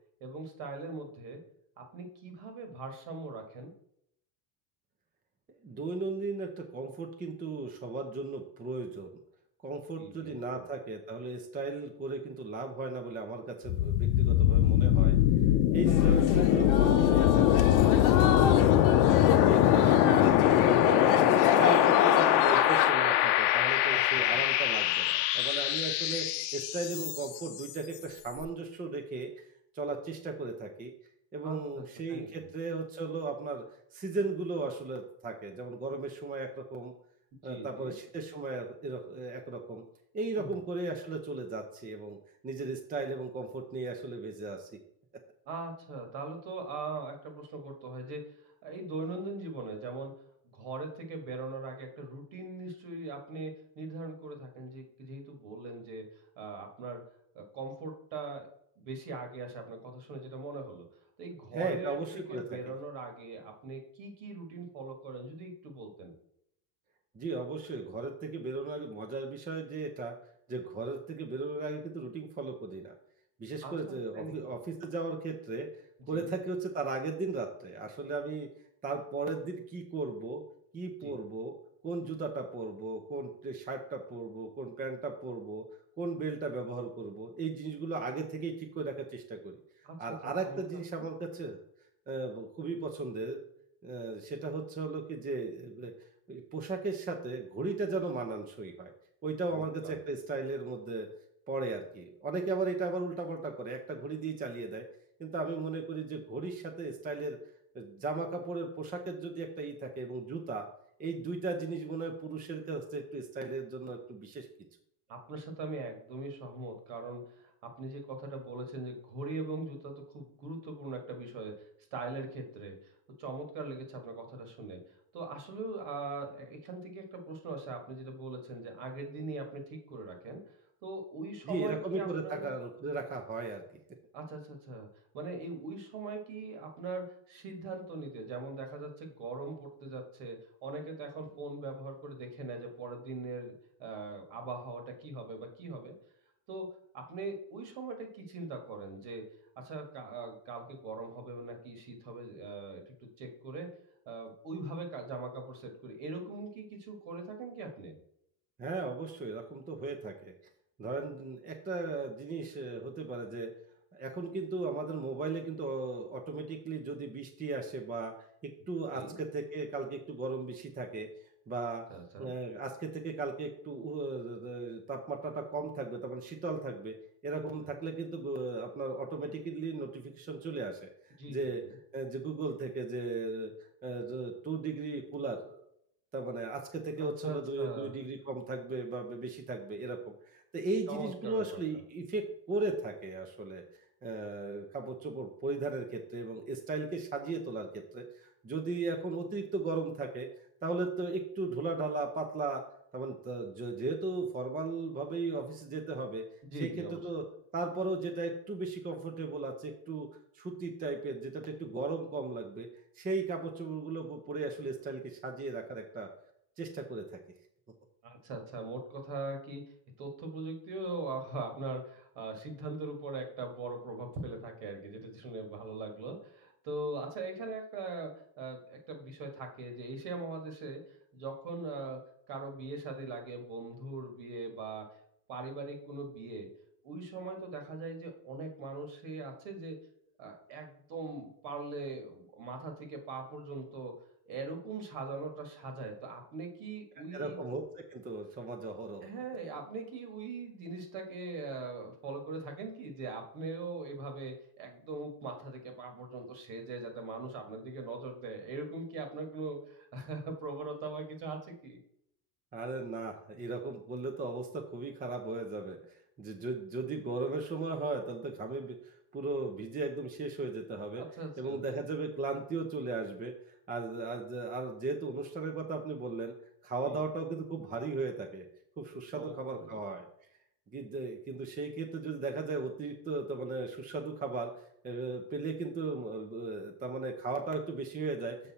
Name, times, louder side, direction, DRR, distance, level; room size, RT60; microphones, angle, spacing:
voice 1, 0.2-1.4 1.8-3.7 10.0-10.6 16.0-16.8 23.9-24.4 31.4-32.5 37.4-38.0 40.4-40.6 45.5-50.1 50.4-57.0 57.3-58.5 58.9-60.9 61.2-62.0 62.3-66.1 73.6-73.7 74.1-74.3 76.1-76.3 81.0-81.1 89.8-90.6 91.0-91.1 99.5-99.9 115.1-117.5 117.8-121.5 121.9-122.8 123.2-124.8 125.1-130.4 130.8-132.5 134.1-134.9 135.1-140.4 140.6-143.5 143.8-145.9 146.5-146.7 146.9-149.2 149.6-152.8 153.2-153.7 154.1-158.0 168.9-169.2 171.9-172.3 181.2-181.8 187.0-187.9 190.9-191.5 206.5-207.0 218.0-219.6 220.0-228.1 228.4-230.8 231.1-232.0 232.3-234.8 235.3-236.5 236.8-239.8 240.2-243.9 244.3-247.4 249.0-261.8 271.0-271.6 276.9-277.0 279.1-279.8, right 3 dB, 65° right, 4 dB, 2.1 m, -41 dB
voice 2, 5.6-9.1 9.6-15.2 15.7-19.0 19.5-20.4 20.8-26.3 26.5-29.5 29.7-30.9 31.3-33.6 33.9-36.9 37.4-39.8 40.1-42.2 42.4-44.7 61.5-62.6 67.1-70.1 70.5-72.9 73.4-75.7 76.1-78.5 78.8-80.4 80.7-81.5 81.8-85.6 86.0-89.6 90.0-91.6 92.1-93.4 93.8-95.9 96.3-98.9 99.2-101.1 101.5-104.9 105.2-107.4 107.7-110.7 111.0-114.5 131.5-133.6 158.6-160.3 160.8-163.5 163.9-168.1 168.4-171.1 171.5-171.8 172.2-176.9 177.2-180.9 181.3-181.6 181.9-183.5 183.8-185.6 186.1-193.6 194.0-200.3 200.6-202.6 202.9-206.2 206.6-207.2 207.5-210.1 210.3-212.7 213.0-216.1 216.6-217.1 247.1-247.6 247.9-249.1 262.5-265.8 266.2-271.0 271.4-273.3 273.7-276.3 276.6-278.5 278.8-280.1 280.7-284.5 284.8-288.5, right 3 dB, 20° right, 4 dB, 0.7 m, -36 dB
sound 1, 13.7-27.5, left 12 dB, 70° left, 0.7 m, -23 dB
sound 2, 15.9-22.9, left 8 dB, 40° left, 0.9 m, -30 dB
6.9 x 5.4 x 4.2 m, 0.70 s
cardioid pair, 135°, 48 cm